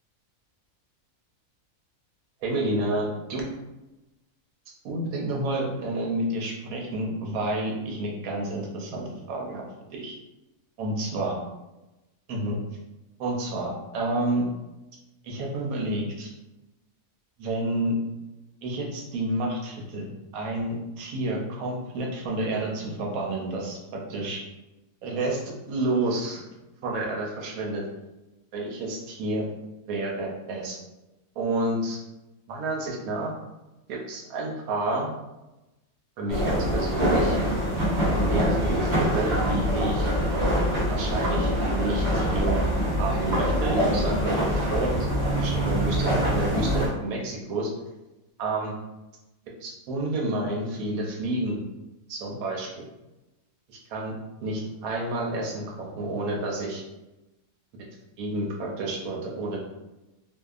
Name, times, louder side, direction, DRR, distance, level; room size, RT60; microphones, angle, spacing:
voice 1, 2.4-3.4 4.8-9.6 9.9-10.2 10.8-11.4 12.3-12.6 13.2-14.5 15.2-16.3 17.4-17.9 18.6-20.1 20.3-23.8 24.1-24.4 25.0-25.4 25.7-26.4 26.8-27.8 28.5-29.5 29.9-30.8 31.4-32.0 32.5-33.3 33.9-35.1 36.2-37.4 38.2-40.1 40.9-42.6 43.0-47.7 48.4-48.7 49.6-51.6 52.1-52.8 53.7-54.1 54.4-56.8 58.2-59.6, right 2 dB, 85° right, -2 dB, 1.1 m, -30 dB
sound 1, 36.3-46.9, equal, 35° right, 1.0 m, -24 dB
2.7 x 2.3 x 2.3 m, 1.0 s
omnidirectional pair, 1.5 m